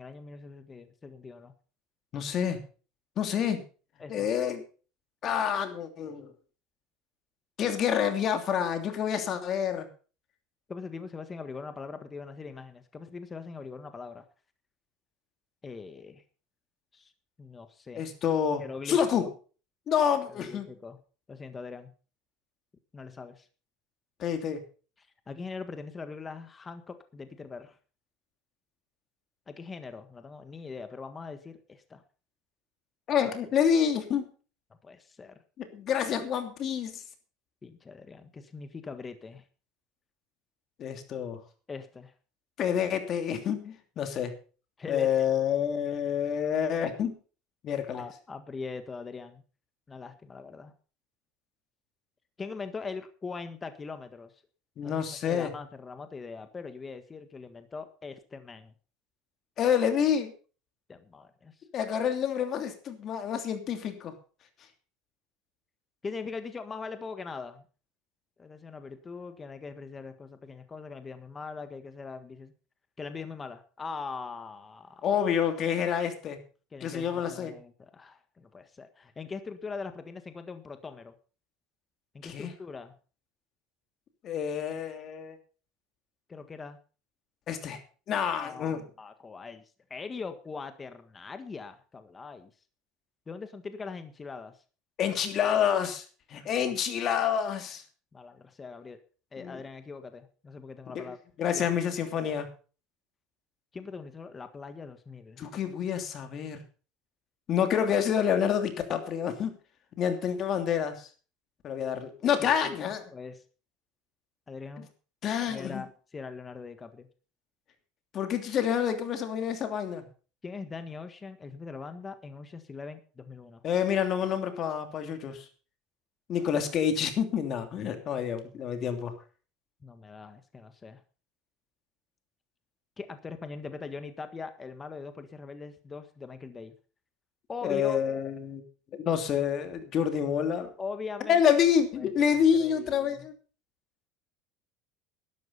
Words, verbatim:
En el año mil novecientos setenta y uno. No sé, no sé. Eh, ah, ¿qué es Guerra de Biafra? ¿Yo qué voy a saber? ¿Qué pasatiempo se basa en averiguar una palabra a partir de una serie de imágenes? ¿Qué pasatiempo se basa en averiguar una palabra? Eh, no sé. Esto... ¡Sudoku! ¡No! Lo siento, Adrián. No le sabes. T T. ¿A qué género pertenece la película Hancock de Peter Berg? ¿A qué género? No tengo ni idea, pero vamos a decir esta. ¡Eh! ¡Le di! No puede ser. Gracias, One Piece. Pinche Adrián. ¿Qué significa brete? Esto. Este. Pedete. No sé. Eh... Miércoles. Ah, aprieto, Adrián. Una lástima, la verdad. ¿Quién inventó el cuenta kilómetros? No, no sé. Más remota idea, pero yo voy a decir que lo inventó este man. ¡Eh, le di! Demonios. Agarré el nombre más, más, más científico. ¿Qué significa el dicho? Más vale poco que nada. Esta es una virtud, que no hay que despreciar las cosas, pequeñas cosas, que la envidia es muy mala, que hay que ser ambicioso. Que la envidia es muy mala. ¡Ah! Obvio que era este. Que yo, yo me lo sé. No puede ser. ¿En qué estructura de las proteínas se encuentra un protómero? ¿En qué, ¿Qué? estructura? Eh... Creo que era... Este. ¡No! Ah, ¿en serio? Cuaternaria. ¿Qué habláis? ¿De dónde son típicas las enchiladas? ¡Enchiladas! ¡Enchiladas! Malandra sea, Gabriel. Eh, Adrián, equivócate. No sé por qué tengo la palabra. Gracias, Misa Sinfonía. ¿Quién protagonizó La Playa dos mil? ¿Yo qué voy a saber? No creo que haya sido Leonardo DiCaprio. Ni Antonio Banderas. Pero voy a darle... ¡No, caga! Pues... Adrián... Era... Sí, era Leonardo DiCaprio. ¿Por qué chucha Leonardo DiCaprio se ponía en esa vaina? ¿Quién es Danny Ocean, el jefe de la banda en Ocean's Eleven dos mil uno? Eh, mira, nuevo nombre para pa Yuyos. Nicolas Cage. No, no hay tiempo, no hay tiempo. No me da, es que no sé. ¿Qué actor español interpreta a Johnny Tapia, el malo de Dos Policías Rebeldes dos de Michael Bay? Obvio. Eh, no sé, Jordi Mola. Obviamente. ¡Eh, le di! ¡Le di otra vez!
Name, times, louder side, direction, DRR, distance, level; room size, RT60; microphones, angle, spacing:
voice 1, 0.0-1.5 4.0-4.3 10.7-14.2 15.6-16.2 16.9-17.1 17.4-18.1 18.6-19.3 20.3-21.0 21.3-21.9 22.9-23.5 25.3-27.8 29.5-32.0 33.2-33.4 34.8-35.4 37.6-39.4 41.7-42.1 44.8-45.3 47.9-49.4 49.9-50.7 52.4-54.3 54.8-58.7 60.9-61.5 66.0-67.6 68.4-72.5 73.0-75.1 76.7-81.1 82.1-82.9 86.3-86.8 88.3-89.6 89.9-92.5 93.3-94.6 98.1-99.0 99.3-101.2 101.5-101.8 103.7-105.4 112.4-112.8 113.1-113.4 114.5-114.9 115.5-117.1 120.4-123.6 129.8-131.0 133.0-136.7 137.5-138.0 140.8-141.4 141.9-143.2, left 4 dB, 20° left, 9 dB, 1.5 m, -41 dB
voice 2, 2.1-2.6 3.2-3.6 4.1-4.6 5.2-6.3 7.6-9.9 18.0-19.2 19.9-20.7 24.2-24.6 33.1-34.2 35.6-37.0 40.8-41.4 42.6-44.3 44.9-47.1 47.6-48.0 54.8-55.5 59.6-60.3 61.7-64.1 75.0-76.4 76.8-77.5 82.2-82.5 84.2-85.4 87.5-87.8 88.1-88.8 95.0-96.0 96.3-97.8 99.4-99.6 100.9-101.1 101.4-102.5 105.4-106.6 107.5-109.5 110.0-111.1 111.6-113.0 115.2-115.8 118.1-120.0 123.6-125.4 126.3-129.1 137.6-138.6 138.9-140.7 141.3-143.3, left 8 dB, 45° left, 7 dB, 3.0 m, -28 dB
12.5 x 10.5 x 5.6 m, 0.38 s
supercardioid pair, 115°, 0 cm